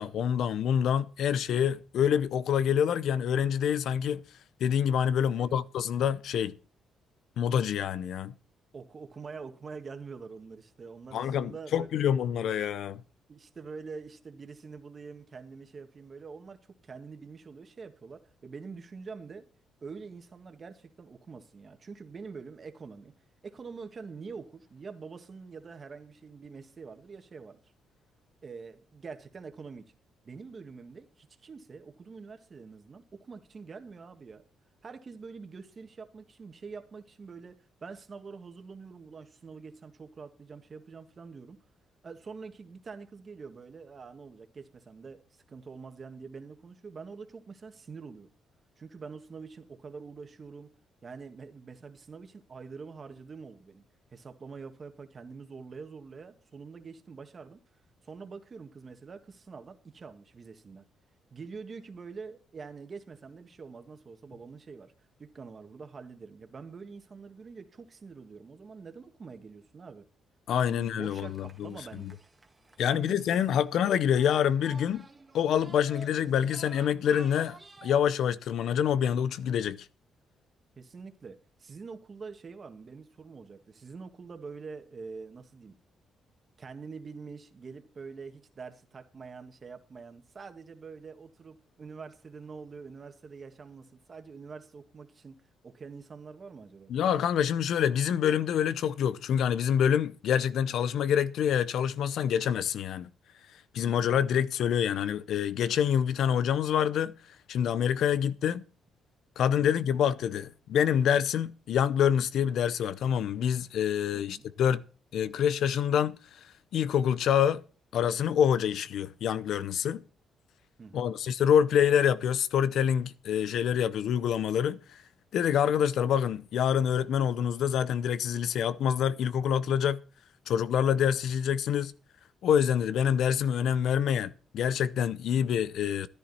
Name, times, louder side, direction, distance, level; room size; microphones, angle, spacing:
voice 1, 0.0-4.2 4.6-6.5 7.4-8.3 11.1-13.0 70.5-72.0 72.8-75.1 75.3-79.8 96.9-103.1 103.7-107.1 107.5-108.6 109.4-114.8 115.1-116.2 116.7-117.6 117.9-120.0 120.9-125.0 125.3-130.0 130.5-131.9 132.4-136.1, left 9 dB, 75° left, 0.6 m, -26 dB
voice 2, 5.2-5.6 8.7-11.9 13.3-19.5 19.8-23.1 23.4-27.6 28.4-29.9 30.2-34.4 34.8-37.5 37.8-41.6 42.0-48.3 48.8-50.7 51.0-53.8 54.1-57.6 58.0-60.8 61.3-64.9 65.2-70.0 70.7-72.2 72.8-73.3 80.8-85.8 86.6-95.4 95.6-97.3 103.8-104.2 108.1-108.3 109.6-109.9 114.1-114.4 120.8-121.1, right 5 dB, 40° right, 1.7 m, -45 dB
sound 1, 71.0-78.0, right 3 dB, 20° right, 1.8 m, -52 dB
13.5 x 10.0 x 4.2 m
cardioid pair, 90°, 0 cm